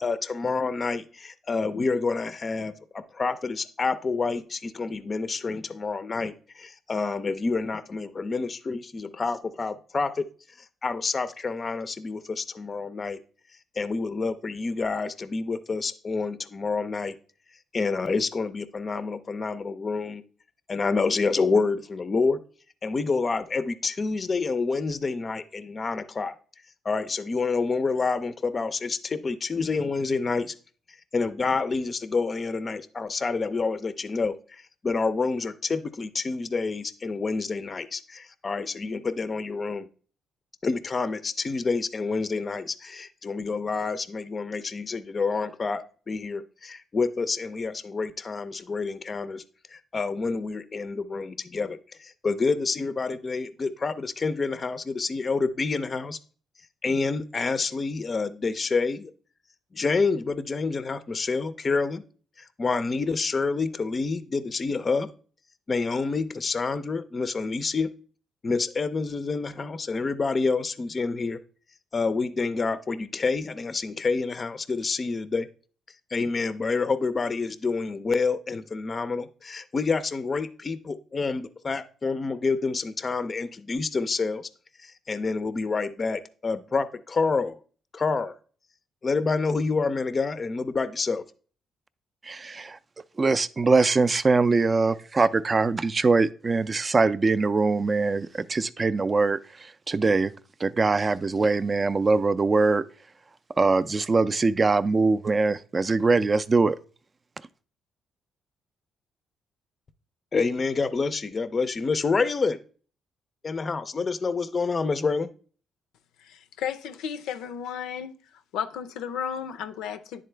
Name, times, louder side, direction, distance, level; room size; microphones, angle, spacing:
voice 1, 0.0-10.3 10.8-13.2 13.8-17.1 17.7-20.2 20.7-22.4 22.8-26.4 26.8-30.5 31.1-39.9 40.6-49.4 49.7-56.2 56.8-59.1 59.7-62.0 62.4-65.1 65.7-67.9 68.4-71.4 71.9-75.5 76.1-84.5 84.8-87.6 87.9-88.3 89.0-91.2 110.3-112.6 113.4-115.3, left 4 dB, 35° left, 0.4 m, -28 dB
voice 2, 92.2-92.8 93.2-100.3 100.6-102.8 103.6-106.8, right 3 dB, 30° right, 0.3 m, -22 dB
voice 3, 116.2-118.1 118.5-120.2, left 8 dB, 90° left, 0.5 m, -33 dB
10.0 x 3.7 x 3.2 m
cardioid pair, 90°, 0 cm